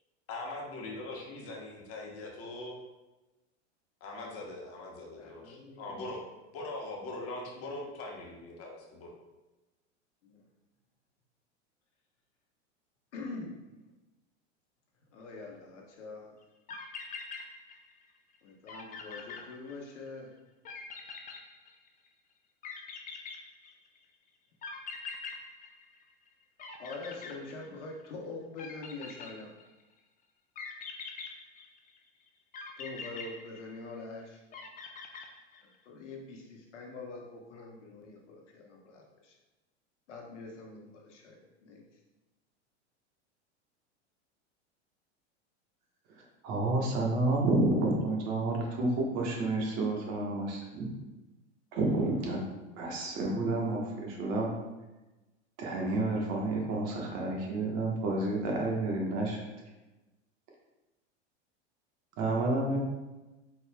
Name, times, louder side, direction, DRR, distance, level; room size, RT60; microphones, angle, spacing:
voice 1, 0.3-2.8 4.0-6.2 6.5-9.1, left 2 dB, 40° left, -1 dB, 1.1 m, -41 dB
voice 2, 5.2-6.0 10.2-10.5 13.1-13.7 15.1-16.4 18.4-20.3 26.8-29.5 32.8-34.4 35.8-39.4 40.1-42.0, left 3 dB, 85° left, 0 dB, 1.0 m, -44 dB
sound 1, 16.4-16.5 16.7-18.0 18.3-18.4 18.7-20.1 20.6-22.1 22.6-24.0 24.6-26.3 26.6-28.0 28.6-29.8 30.6-32.0 32.5-34.1 34.5-35.7, left 5 dB, 25° left, 0.5 m, -44 dB
voice 3, 46.4-50.9 51.7-52.4 52.8-54.5 55.6-59.4 62.2-62.8, right 2 dB, 50° right, -1 dB, 1.2 m, -30 dB
4.5 x 4.1 x 2.2 m, 1.1 s
hypercardioid pair, 100°, 35 cm